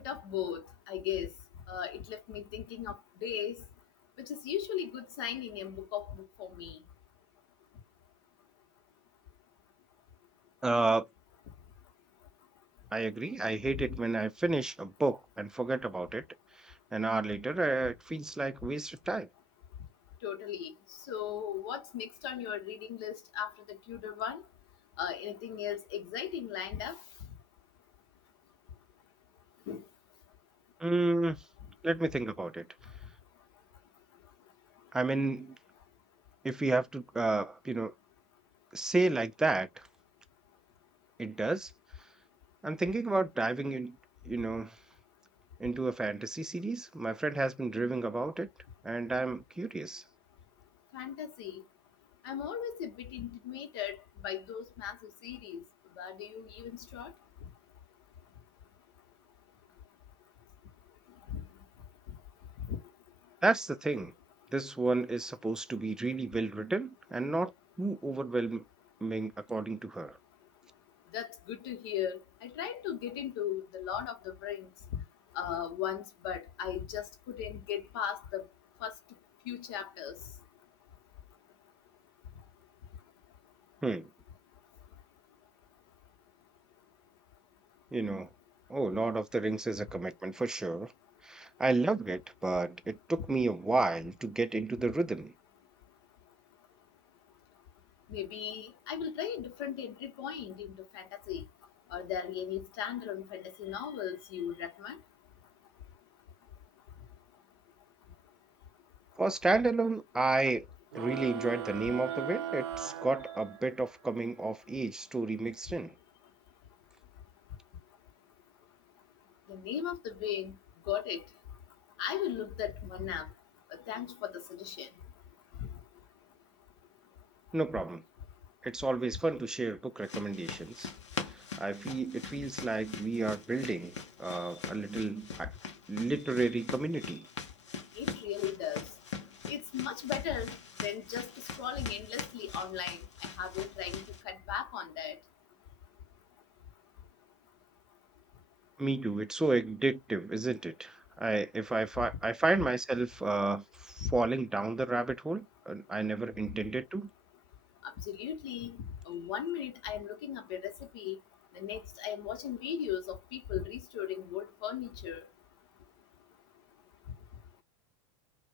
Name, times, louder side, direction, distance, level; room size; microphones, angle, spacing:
voice 1, 0.0-1.3 1.7-3.6 4.2-6.8 13.7-13.8 20.2-24.4 25.0-27.0 29.7-29.8 50.9-51.6 52.2-55.6 56.0-57.1 61.3-61.4 62.6-62.8 71.1-75.0 75.3-78.4 78.8-78.9 79.4-80.2 98.1-101.4 101.9-105.0 119.5-120.6 120.9-121.2 122.0-123.3 123.7-124.9 125.6-125.7 134.3-134.5 136.4-136.6 137.0-137.1 138.0-138.9 139.5-141.3 141.6-145.2 154.0-154.1 157.8-161.2 161.5-165.3, left 9 dB, 55° left, 1.1 m, -37 dB
voice 2, 10.6-11.1 12.9-16.2 16.6-19.3 30.8-31.4 31.8-32.7 34.9-35.5 36.4-37.9 38.7-39.9 41.2-41.7 42.6-44.0 44.3-44.8 45.6-48.5 48.8-50.0 63.4-64.1 64.5-67.5 67.8-68.6 69.0-70.2 83.8-84.1 87.9-88.3 88.7-90.9 91.2-95.3 109.2-110.7 110.9-115.9 127.5-128.0 128.6-130.9 131.3-133.9 134.2-135.5 135.9-137.3 148.8-157.1, right 2 dB, 5° right, 0.3 m, -31 dB
sound 1, 110.9-113.9, right 10 dB, 65° right, 0.5 m, -38 dB
sound 2, 130.0-144.2, left 5 dB, 75° left, 0.8 m, -43 dB
2.6 x 2.3 x 3.2 m
figure-of-eight pair, 85°, 15 cm